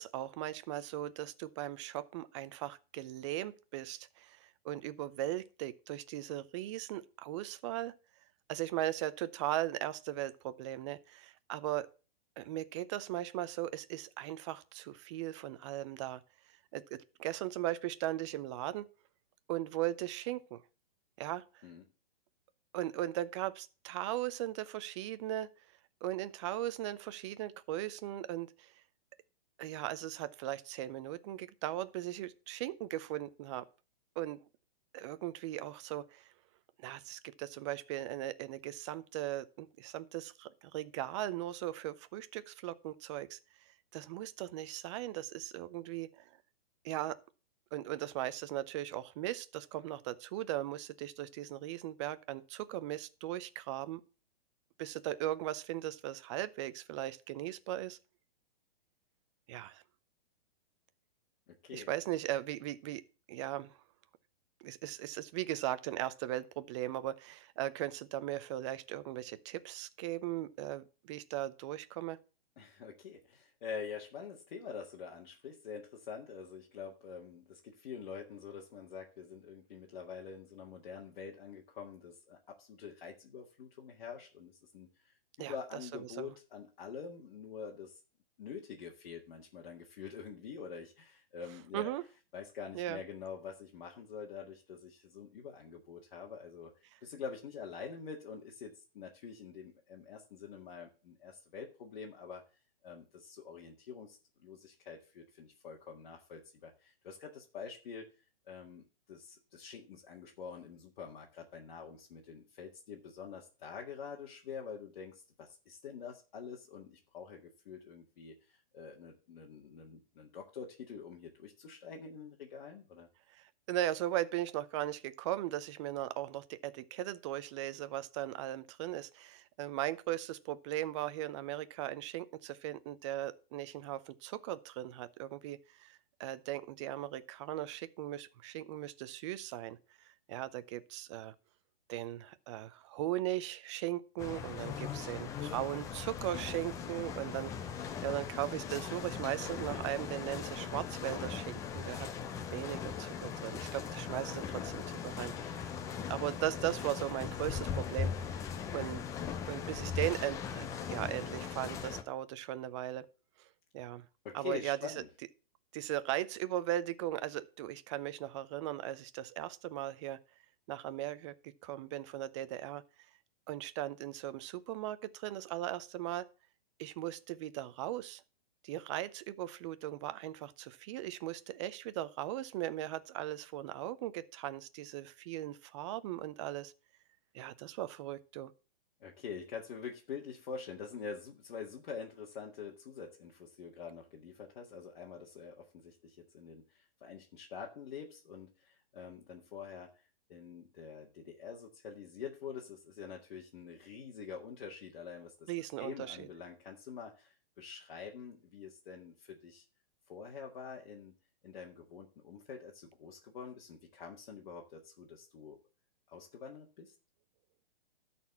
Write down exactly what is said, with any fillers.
Ist auch manchmal so, dass du beim Shoppen einfach gelähmt bist und überwältigt durch diese Riesenauswahl? Also, ich meine, es ist ja total 'n Erste-Welt-Problem, ne? Aber, äh, mir geht das manchmal so, es ist einfach zu viel von allem da. Äh, g gestern zum Beispiel stand ich im Laden und wollte Schinken, ja? Mhm. Und und da gab's Tausende verschiedene und in Tausenden verschiedenen Größen und, äh, ja, also, es hat vielleicht zehn Minuten gedauert, bis ich Schinken gefunden habe. Und irgendwie auch so na, es gibt da zum Beispiel eine eine gesamte 'n gesamtes Re Regal nur so für Frühstücksflockenzeugs. Das muss doch nicht sein. Das ist irgendwie ja, und und das meiste ist natürlich auch Mist, das kommt noch dazu. Da musst du dich durch diesen Riesenberg an Zuckermist durchgraben, bis du da irgendwas findest, was halbwegs vielleicht genießbar ist. Ja. Ich Okay. weiß nicht, äh, wie wie wie ja, es ist es ist, wie gesagt, 'n Erste-Welt-Problem, aber, äh, könntest du da mir vielleicht irgendwelche Tipps geben, äh, wie ich da durchkomme? Okay. Äh, ja, spannendes Thema, das du da ansprichst, sehr interessant. Also, ich glaube, ähm, das geht vielen Leuten so, dass man sagt, wir sind irgendwie mittlerweile in so 'ner modernen Welt angekommen, dass, äh, absolute Reizüberflutung herrscht und es ist 'n Ja, das sowieso. Überangebot an allem, nur das Nötige fehlt manchmal dann gefühlt irgendwie oder ich, ähm, ja, Mhm. weiß gar nicht mehr Ja. genau, was ich machen soll dadurch, dass ich so 'n Überangebot habe. Also, bist du, glaube ich, nicht alleine mit und ist jetzt natürlich in dem im ersten Sinne mal 'n Erste-Welt-Problem, aber, ähm, das zu Orientierungslosigkeit führt, finde ich vollkommen nachvollziehbar. Du hast grad das Beispiel, ähm, des des Schinkens angesprochen im Supermarkt, grad bei Nahrungsmitteln. Fällt's dir besonders da gerade schwer, weil du denkst: „Was ist denn das alles und ich brauche ja gefühlt irgendwie, äh, 'ne 'nen 'nen 'nen Doktortitel, um hier durchzusteigen in den Regalen“, oder? Na ja, so weit bin ich noch gar nicht gekommen, dass ich mir dann auch noch die Etikette durchlese, was da in allem drin ist. Äh, mein größtes Problem war hier in Amerika einen Schinken zu finden, der nicht 'n Haufen Zucker drin hat. Irgendwie, äh, denken die Amerikaner, Schicken müss Schinken müsste süß sein. Ja, da gibt's, äh, den, äh, Honigschinken und dann gibt's den Braunzuckerschinken und dann ja, dann kaufe ich da suche ich meistens nach einem, den nennen sie Schwarzwälder Schinken, der hat weniger Zucker drin. Ich glaube, die schmeißen dann trotzdem Zucker rein. Aber das das war so mein größtes Problem. Und und bis ich den end ja, endlich fand, das dauerte schon 'ne Weile. Ja, aber Okay, ja, diese spannend. die diese Reizüberwältigung also, du, ich kann mich noch erinnern, als ich das erste Mal hier nach Amerika gekommen bin von der DDR und stand in so 'nem Supermarkt drin das allererste Mal. Ich musste wieder raus. Die Reizüberflutung war einfach zu viel. Ich musste echt wieder raus. Mir mir hat's alles vor 'n Augen getanzt, diese vielen Farben und alles. Ja, das war verrückt, du. Okay, ich kann's mir wirklich bildlich vorstellen. Das sind ja su zwei super interessante Zusatzinfos, die du grade noch geliefert hast. Also, einmal, dass du ja offensichtlich jetzt in den Vereinigten Staaten lebst und, ähm, dann vorher in der DDR sozialisiert wurdest. Das ist ja natürlich 'n riesiger Unterschied, allein was das System Riesenunterschied. anbelangt. Kannst du mal beschreiben, wie es denn für dich vorher war in in deinem gewohnten Umfeld, als du groß geworden bist? Und wie kam's dann überhaupt dazu, dass du ausgewandert bist?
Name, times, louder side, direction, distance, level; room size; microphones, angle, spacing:
voice 1, 0.0-7.9 8.5-11.9 12.4-16.2 16.7-18.8 19.5-20.6 21.2-21.4 22.7-25.5 26.0-28.7 29.6-33.6 34.2-34.4 34.9-36.2 36.8-43.4 43.9-46.1 46.8-47.2 47.7-54.0 54.8-58.0 59.5-59.8 61.7-63.0 63.3-63.7 64.6-72.2 85.4-85.5 85.9-86.3 91.7-92.0 92.7-93.0 123.7-139.8 140.3-141.3 141.9-152.1 152.5-155.7 156.1-158.4 158.7-159.0 159.5-163.1 163.7-164.0 164.3-164.9 165.7-170.2 170.7-171.3 171.6-172.8 173.5-176.3 176.8-178.2 178.6-186.7 187.3-188.5 205.5-206.3, right 14 dB, 30° right, 0.6 m, -38 dB
voice 2, 61.5-61.9 72.6-88.0 88.4-91.9 92.3-102.4 102.8-108.1 108.5-123.1 164.2-165.1 189.0-200.0 200.3-205.5 205.8-209.6 210.1-211.1 211.4-215.6 216.1-216.9, left 6 dB, 55° left, 1.7 m, -46 dB
sound 1, 144.2-162.0, left 7 dB, 10° left, 0.5 m, -39 dB
13.0 x 4.3 x 7.1 m
hypercardioid pair, 140°, 29 cm